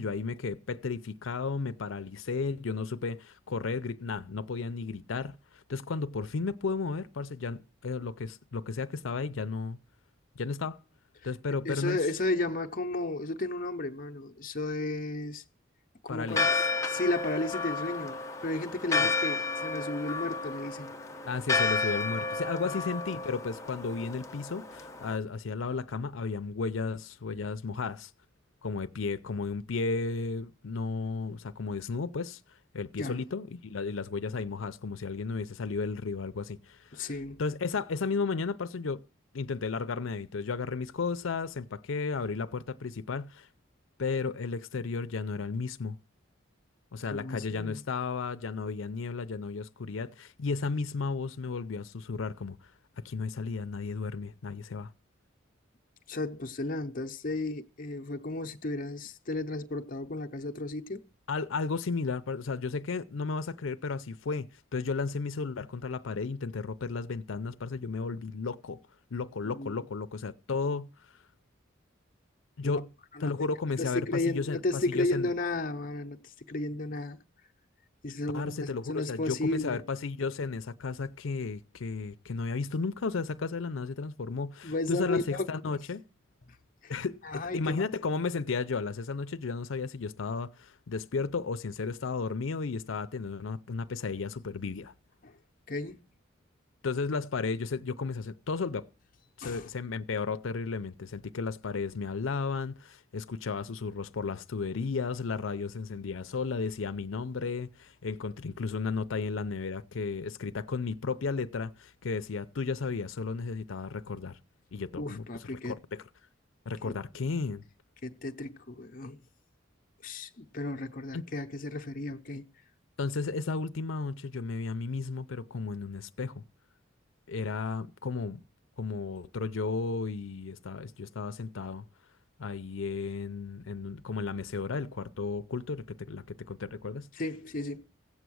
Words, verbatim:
Yo ahí me quedé petrificado, me paralicé, yo no supe correr, gri- nada, no podía ni gritar. Entonces cuando por fin me pude mover, parce, ya eh, lo que, es- lo que sea que estaba ahí ya no, ya no estaba. Entonces, pero, pero Eso, no eso es se llama como, eso tiene un nombre, mano. Eso es como cuando, parálisis. sí, la parálisis del sueño. Pero hay gente que le dice que se me subió el muerto, le dicen. Ah, sí, se le subió el muerto. Sí, algo así sentí, pero pues cuando vi en el piso, a- hacia el lado de la cama, habían huellas, huellas mojadas, como de pie, como de un pie, no, o sea, como desnudo, pues, el pie Ya, solito y, la- y las huellas ahí mojadas, como si alguien hubiese salido del río, algo así. sí. Entonces, esa, esa misma mañana, parce, yo intenté largarme de ahí. Entonces, yo agarré mis cosas, empaqué, abrí la puerta principal, pero el exterior ya no era el mismo. O sea, la ¿Cómo calle ya no así? estaba, ya no había niebla, ya no había oscuridad. Y esa misma voz me volvió a susurrar como, aquí no hay salida, nadie duerme, nadie se va. O sea, pues te levantaste y eh, fue como si te hubieras teletransportado con la casa a otro sitio. Al- algo similar, pa- o sea, yo sé que no me vas a creer, pero así fue. Entonces yo lancé mi celular contra la pared, intenté romper las ventanas, parce, yo me volví loco, loco, loco, loco, loco. O sea, todo, No, yo te no lo te, juro, no te comencé a estoy ver pasillos creyendo, no en, te estoy pasillos creyendo en, nada, mano, no te estoy creyendo nada. Eso, parce, te lo eso no juro, o es sea, yo comencé a ver posible. pasillos en esa casa que, que, que no había visto nunca, o sea, esa casa de la nada se transformó. Pues Entonces son a la muy sexta locos. noche. Ajá, ¿y qué Imagínate más? cómo me sentía yo. A las esa noche yo ya no sabía si yo estaba despierto o si en serio estaba dormido y estaba teniendo una, una pesadilla súper vívida. Ok. Entonces las paredes, yo, sé- yo comencé a hacer, todo se volvió- se, se me empeoró terriblemente. Sentí que las paredes me hablaban, escuchaba susurros por las tuberías, la radio se encendía sola, decía mi nombre. Encontré incluso una nota ahí en la nevera que, escrita con mi propia letra, que decía, tú ya sabías, solo necesitabas recordar. Y yo todo Uf, como, pues, papi, qué, recor- rec- qué, ¿recordar qué? qué tétrico, weón. Ush, pero recordar que a qué se refería, ok. Entonces, esa última noche yo me vi a mí mismo, pero como en un espejo. Era como, como otro yo y estaba, yo estaba sentado ahí en, en un- como en la mecedora del cuarto oculto, el que te- la que te conté, ¿recuerdas? Sí, sí, sí.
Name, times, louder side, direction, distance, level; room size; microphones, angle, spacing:
voice 1, 0.0-9.8 10.4-10.8 11.2-12.0 16.1-16.4 18.9-19.1 21.2-28.1 28.6-32.4 32.7-37.1 37.4-39.0 39.3-43.5 44.0-46.0 46.9-52.6 53.0-54.9 61.3-68.8 69.1-70.9 72.6-72.9 73.2-75.3 78.3-86.0 86.9-94.9 96.8-98.9 99.4-114.4 114.7-116.0 116.7-117.6 121.1-121.2 123.0-126.4 127.3-128.4 128.8-131.8 132.4-137.1, left 4 dB, 85° left, 0.6 m, -34 dB
voice 2, 11.6-15.4 16.0-16.5 16.8-20.9 33.0-33.2 36.9-37.4 47.2-47.8 56.1-61.0 69.4-69.8 72.6-72.7 73.1-73.3 73.8-77.2 78.0-79.8 84.6-85.8 86.8-86.9 87.2-87.9 95.2-95.3 95.7-96.0 99.4-99.7 114.9-115.7 116.8-116.9 118.0-119.2 120.0-122.4 137.1-137.8, left 2 dB, 45° left, 0.7 m, -33 dB
Church bell, 16.3-25.2, left 4 dB, 15° left, 0.8 m, -32 dB
15.5 x 8.1 x 6.3 m
head